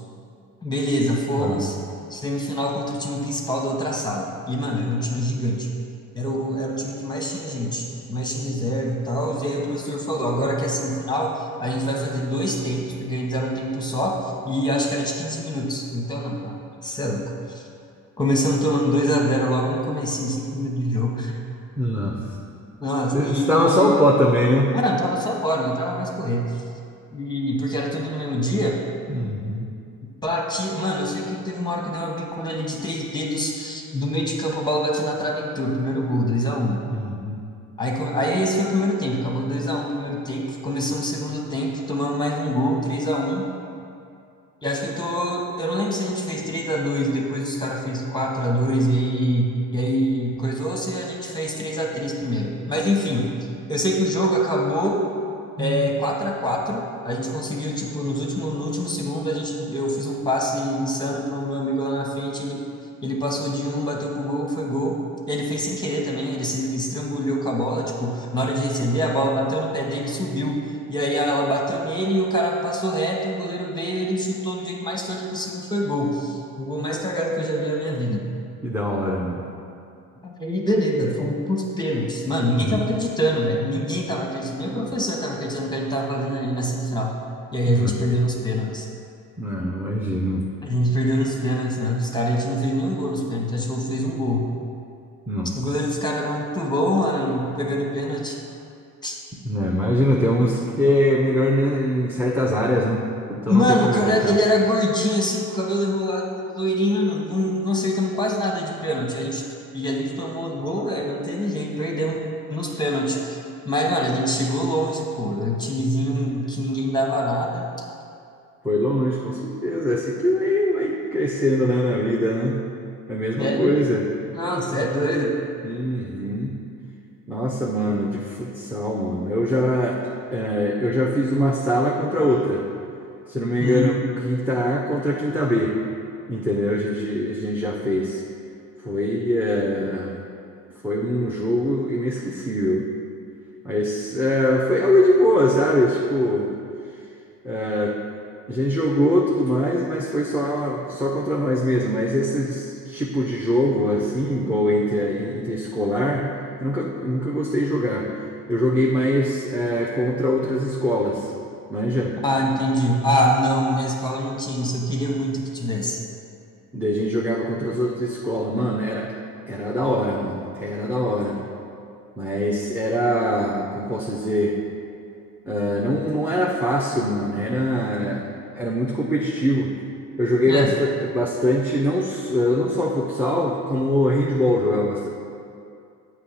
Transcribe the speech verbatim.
Beleza, fomos. Semifinal contra o time principal da outra sala. E, mano, era um time gigante. Era o, era o time que mais tinha gente, mais tinha reserva e tal. E aí o professor falou: agora que é semifinal, a gente vai fazer dois tempos, porque eles deram um tempo só, e acho que era de quinze minutos. Então, mano, isso é louco. Começamos tomando dois a zero logo no comecinho, cinco minutos de jogo. Nossa. Nossa. Vocês estavam só o pó também, né? Ah, não, tava só o pó, não tava mais correndo. E porque era tudo no mesmo dia. Bati, mano, eu sei que teve uma hora que deu uma bicuda ali de três dedos do meio de campo, a bola bateu na trave e entrou, primeiro gol, dois a um. Aí, aí esse foi o primeiro tempo, acabou dois a um no primeiro tempo, começou no segundo tempo, tomamos mais um gol, três a um. E acho que eu tô, eu não lembro se a gente fez três a dois, depois os caras fez quatro a dois e aí, e aí coisou, ou se a gente fez três a três primeiro. Mas enfim, eu sei que o jogo acabou É, quatro a quatro, a gente conseguiu, tipo, nos últimos, no último segundo, a gente, eu fiz um passe insano pro meu amigo lá na frente, ele, ele passou de um, bateu pro gol, foi gol. Ele fez sem querer também, ele se estrambulhou com a bola, tipo, na hora de receber, a bola bateu no pé dele, subiu, e aí ela bateu nele e o cara passou reto, o goleiro veio e ele chutou do jeito mais forte possível, foi gol. O gol mais cagado que eu já vi na minha vida. Que da hora, mano. Aí, beleza, fomos pros pênaltis. Mano, ninguém tava acreditando, velho. Ninguém tava acreditando. Nem o professor tava acreditando que a gente tava fazendo ali na semifinal. E aí a gente perdeu nos pênaltis. Mano, imagina. A gente perdeu nos pênaltis, né? Os caras, a gente não fez nenhum gol nos pênaltis. Acho que eu fez um gol. Hum. O goleiro dos caras era muito bom, mano, pegando pênalti. Não, imagina, tem uns que é melhor em certas áreas, né? Então, mano, o cara, ele era gordinho, assim, com o cabelo enrolado, loirinho, não, não acertamos quase nada de pênalti. A gente E a gente tomou o gol, velho, não teve jeito, perdeu nos pênaltis. Mas, mano, a gente chegou longe, pô. Era um timezinho que ninguém dava nada. Foi longe, com certeza. Esse que vem, vai crescendo, né, na vida, né? É a mesma é. coisa. Nossa, é doido. Uhum. Nossa, mano, de futsal, mano. Eu já, é, eu já fiz uma sala contra outra. Se não me engano, quinta A contra quinta B. Entendeu? A gente, a gente já fez. Foi, é, foi um jogo inesquecível, mas é, foi algo de boa, sabe? Tipo, é, a gente jogou tudo mais, mas foi só, só contra nós mesmo. Mas esse tipo de jogo, assim, igual entre, entre escolar, eu nunca, nunca gostei de jogar. Eu joguei mais é, contra outras escolas, manja? Ah, entendi. Ah, não, na escola não tinha isso, eu queria muito que tivesse. Daí a gente jogava contra as outras escolas, mano, era, era da hora, mano, era da hora. Mas era, como posso dizer, uh, não, não era fácil, mano, era, era muito competitivo. Eu joguei é. bastante, não, não só futsal, como handball eu jogava bastante.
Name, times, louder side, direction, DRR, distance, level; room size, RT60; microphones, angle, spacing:
voice 1, 0.6-1.8 2.1-5.7 6.1-17.6 18.2-21.4 22.8-24.0 24.7-26.6 27.1-28.8 30.2-36.8 37.8-43.5 44.6-55.1 55.6-62.6 63.0-65.0 65.3-70.6 70.9-78.3 80.2-87.1 87.5-88.9 90.6-94.5 95.5-98.4 99.0-99.2 100.4-100.6 103.5-109.4 109.7-112.2 112.5-113.4 113.6-117.7 123.4-123.8 124.3-125.3 133.6-133.9 162.2-166.0 180.5-180.8, equal, 10° left, -1 dB, 1.1 m, -24 dB
voice 2, 21.8-22.2 23.1-24.7 29.1-29.7 36.9-37.4 55.6-55.9 78.6-79.4 82.5-82.8 87.7-87.9 89.4-90.4 95.3-95.5 99.4-103.0 103.3-104.4 118.6-122.6 123.1-124.1 125.6-126.6 127.3-130.0 130.3-132.6 133.3-134.0 134.2-135.7 136.3-138.2 138.8-140.2 140.8-142.9 143.6-146.5 147.4-148.0 148.5-156.3 156.6-158.1 158.5-161.3 161.7-162.1 166.7-169.1 169.5-171.4 172.2-174.6 175.5-178.2 178.5-179.7 180.2-185.1, equal, 5° right, -3 dB, 0.7 m, -22 dB
8.2 x 3.1 x 5.6 m, 2.5 s
hypercardioid pair, 60°, 40 cm